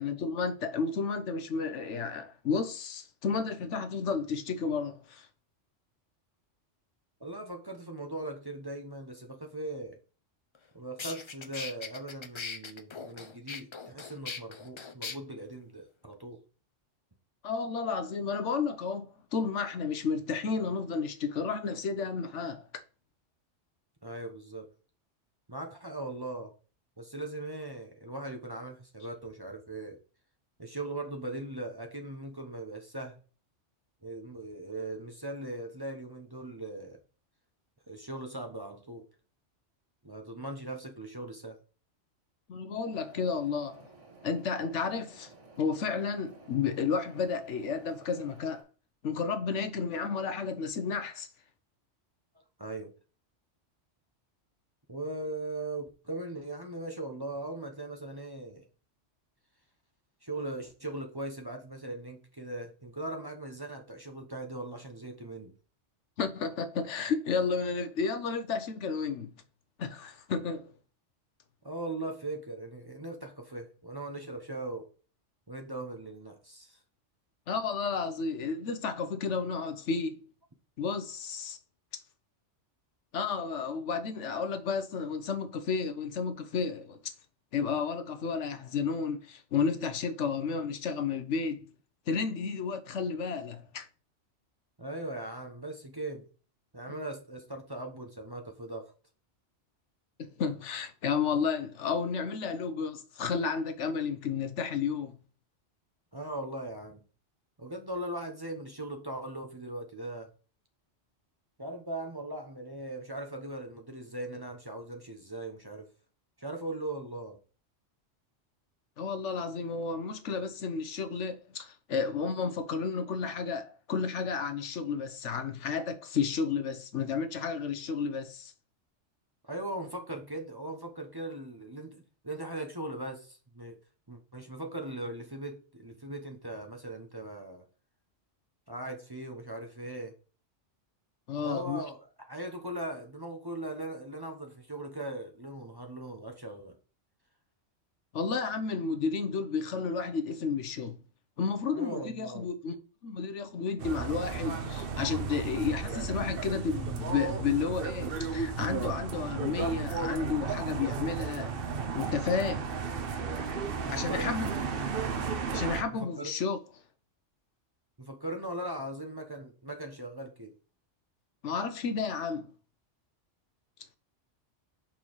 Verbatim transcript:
يعني طول ما انت طول ما انت مش م... يعني بص، طول ما انت مش مرتاح هتفضل تشتكي برضه. والله فكرت في الموضوع ده كتير دايما، بس بخاف ايه، بخاف ده ابدا من ال- من الجديد، تحس انك مربوط مربوط بالقديم ده على طول. اه والله العظيم، انا بقول لك اهو، طول ما احنا مش مرتاحين هنفضل نشتكي. الراحه النفسيه دي اهم حاجه. ايوه بالظبط، معاك حق والله. بس لازم ايه الواحد يكون عامل حساباته ومش عارف ايه. الشغل برضه بديل اكيد ممكن ما يبقاش سهل. المثال هتلاقي اليومين دول الشغل صعب على طول، ما تضمنش نفسك للشغل سهل. انا بقول لك كده والله. انت انت عارف، هو فعلا ب... الواحد بدأ يقدم في كذا مكان. ممكن ربنا يكرم يا عم، ولا حاجه تناسبنا احسن. ايوه. وكمان يا عم ماشي والله، اول ما تلاقي مثلا ايه شغل شغل كويس، ابعت لي مثلا لينك كده يمكن اقرب معاك من الزنقه بتاع الشغل بتاعي ده، والله عشان زهقت منه. يلا بينا نبدأ، يلا نفتح شركه الويند. اه والله فكر يعني نفتح كافيه وانا نشرب شاي وندي اوامر للناس. اه والله العظيم، نفتح كافيه كده ونقعد فيه. بص. اه وبعدين اقول لك بقى اصلا، ونسمي الكافيه ونسمي الكافيه يبقى ولا كافيه ولا يحزنون. ونفتح شركه وهميه ونشتغل من البيت. ترند دي دلوقتي، خلي بالك. ايوه يا عم بس كده، نعملها ست- ستارت اب ونسميها كافيه ضغط. يا عم والله، او نعمل لها لوجو يا اسطى. خلي عندك امل، يمكن نرتاح اليوم. اه والله يا عم، بجد والله الواحد زي من الشغل بتاعه اللي هو فيه دلوقتي ده. مش عارف بقى يا عم والله اعمل ايه، مش عارف اجيبها للمدير ازاي، ان انا مش عاوز امشي ازاي، ومش عارف مش عارف اقول له والله. اه والله العظيم، هو المشكله بس ان الشغل، آه، هم مفكرين ان كل حاجه كل حاجه عن الشغل بس، عن حياتك في الشغل بس، ما تعملش حاجه غير الشغل بس. ايوه هو مفكر كده، هو مفكر كده اللي انت اللي انت حاجه شغل بس، م- م- مش مفكر اللي اللي في بيت اللي في بيت انت مثلا انت قاعد فيه ومش عارف ايه. ده اه هو حياته كلها دماغه كلها اللي انا اللي أنا افضل في الشغل كده ليل ونهار ليل ونهار شغال. والله يا عم، المديرين دول بيخلوا الواحد يتقفل من الشغل. المفروض اه المدير ياخد والله. المفروض المدير ياخد ويدي مع الواحد، عشان ت- يحسس الواحد كده ب- ب- باللي هو ايه، عنده عنده أهمية، عنده حاجة بيعملها. انت فاهم؟ عشان يحبب عشان يحببه في مفكر الشغل. مفكرنا والله العظيم ما كان ما كان شغال كده. ما اعرفش ايه ده يا عم.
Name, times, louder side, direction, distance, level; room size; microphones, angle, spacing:
voice 1, 0.0-5.3 17.4-22.8 42.5-43.9 44.2-45.3 45.6-48.6 49.0-51.3 66.2-69.3 69.8-70.7 77.5-80.2 80.8-81.6 83.1-87.1 87.5-91.7 92.1-93.9 100.2-105.1 119.0-128.5 141.3-141.8 148.1-151.0 151.4-152.8 153.0-161.5 161.9-162.7 163.9-164.5 165.5-166.6 171.4-172.5, left 5 dB, 75° left, 1.1 m, -32 dB
voice 2, 7.2-10.0 10.7-16.4 24.0-24.7 25.5-26.5 27.0-30.0 30.6-33.2 34.0-37.0 37.9-39.1 40.0-41.6 52.6-52.9 54.9-58.7 60.2-65.5 71.6-74.9 75.5-76.8 94.8-96.3 96.7-98.9 106.1-107.0 107.6-110.3 111.6-115.9 116.4-117.4 129.4-133.8 134.1-137.6 138.7-140.1 141.4-146.8 151.7-152.5 163.8-164.4 165.9-166.3 168.0-170.5, right 2 dB, 20° right, 0.9 m, -39 dB
sound 1, 10.6-10.7 11.0-15.2, left 5 dB, 40° left, 0.4 m, -40 dB
Forge - Coal burning with fan on, 42.9-48.6, right 3 dB, 80° right, 2.1 m, -54 dB
sound 2, 153.8-165.8, right 5 dB, 55° right, 1.0 m, -34 dB
5.5 x 4.6 x 4.7 m
omnidirectional pair, 1.2 m